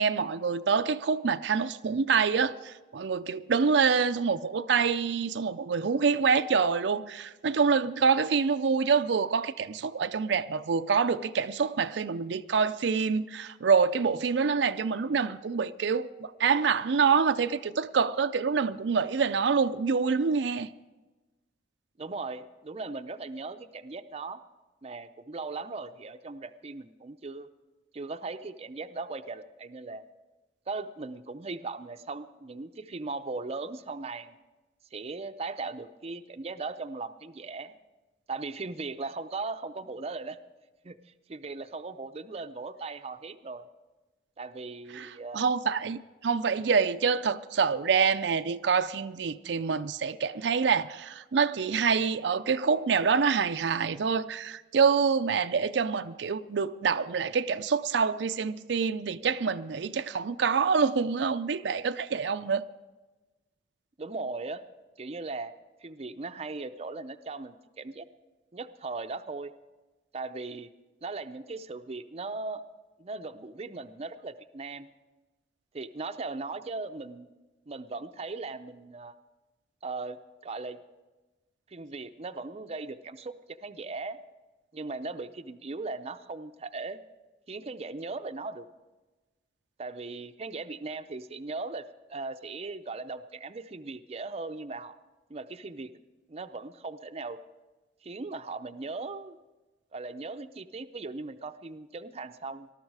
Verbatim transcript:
mọi người tới cái khúc mà Thanos búng tay á, mọi người kiểu đứng lên xong rồi vỗ tay, xong rồi mọi người hú hét quá trời luôn. Nói chung là coi cái phim nó vui chứ, vừa có cái cảm xúc ở trong rạp mà vừa có được cái cảm xúc mà khi mà mình đi coi phim. Rồi cái bộ phim đó nó làm cho mình lúc nào mình cũng bị kiểu ám ảnh nó, mà theo cái kiểu tích cực đó, kiểu lúc nào mình cũng nghĩ về nó luôn, cũng vui lắm nha. Đúng rồi, đúng là mình rất là nhớ cái cảm giác đó, mà cũng lâu lắm rồi thì ở trong rạp phim mình cũng chưa chưa có thấy cái cảm giác đó quay trở lại, nên là có mình cũng hy vọng là sau những cái phim Marvel lớn sau này sẽ tái tạo được cái cảm giác đó trong lòng khán giả. Tại vì phim Việt là không có không có vụ đó rồi đó. Phim Việt là không có vụ đứng lên vỗ tay hò hét rồi. Tại vì uh... không phải không phải gì chứ thật sự ra mà đi coi phim Việt thì mình sẽ cảm thấy là nó chỉ hay ở cái khúc nào đó nó hài hài thôi, chứ mà để cho mình kiểu được động lại cái cảm xúc sau khi xem phim thì chắc mình nghĩ chắc không có luôn á. Không biết bạn có thấy vậy không nữa? Đúng rồi á, kiểu như là phim Việt nó hay ở chỗ là nó cho mình cảm giác nhất thời đó thôi. Tại vì nó là những cái sự việc nó nó gần gũi với mình, nó rất là Việt Nam. Thì nói sao nói chứ mình mình vẫn thấy là mình uh, gọi là phim Việt nó vẫn gây được cảm xúc cho khán giả, nhưng mà nó bị cái điểm yếu là nó không thể khiến khán giả nhớ về nó được. Tại vì khán giả Việt Nam thì sẽ nhớ là uh, sẽ gọi là đồng cảm với phim Việt dễ hơn, nhưng mà họ nhưng mà cái phim Việt nó vẫn không thể nào khiến mà họ mình nhớ gọi là nhớ cái chi tiết. Ví dụ như mình coi phim Trấn Thành xong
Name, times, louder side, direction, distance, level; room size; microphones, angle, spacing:
voice 1, 0.0-20.7 44.9-62.6, right 5 dB, 80° right, 0.5 m, -26 dB
voice 2, 22.0-24.4 24.8-27.5 27.9-30.0 30.7-34.4 34.9-37.8 38.3-40.4 40.8-41.0 41.3-43.7 44.4-45.5 64.0-64.6 65.0-65.5 65.8-68.0 68.5-69.5 70.1-70.7 71.0-72.6 73.0-74.9 75.7-77.3 77.7-79.1 79.8-80.2 80.4-80.8 81.7-84.2 84.7-87.0 87.5-88.7 89.8-91.8 92.1-94.9 95.3-95.9 96.3-97.4 98.0-99.4 99.9-102.7, right 3 dB, 35° right, 0.6 m, -38 dB
19.5 x 12.5 x 4.8 m
head